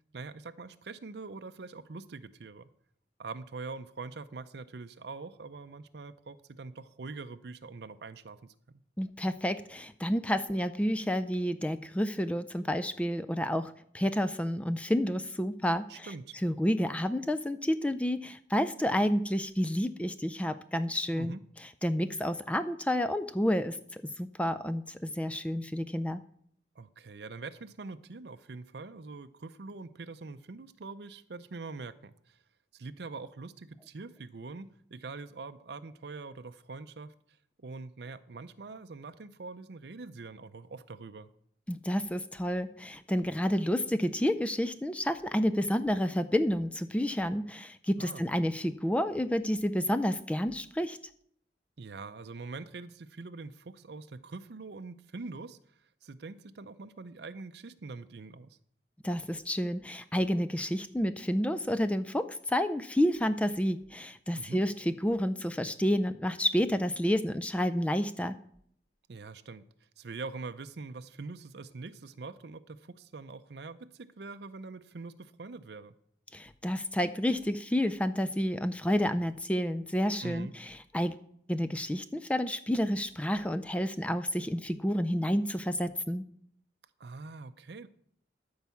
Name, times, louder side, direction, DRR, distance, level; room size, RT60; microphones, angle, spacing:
voice 1, 0.1-2.7 3.2-8.8 15.9-16.4 21.2-21.4 26.8-32.4 32.7-37.1 37.6-41.3 48.0-48.2 51.8-55.6 56.0-58.6 64.4-64.6 69.1-69.7 70.0-75.9 80.2-80.5 87.0-87.9, right 3 dB, 65° right, 10 dB, 0.5 m, -44 dB
voice 2, 9.0-16.1 16.4-21.4 21.8-26.2 41.7-51.0 59.0-68.3 76.3-81.1 81.5-86.2, equal, 5° left, 11 dB, 0.4 m, -30 dB
13.5 x 4.8 x 7.0 m, 0.66 s
head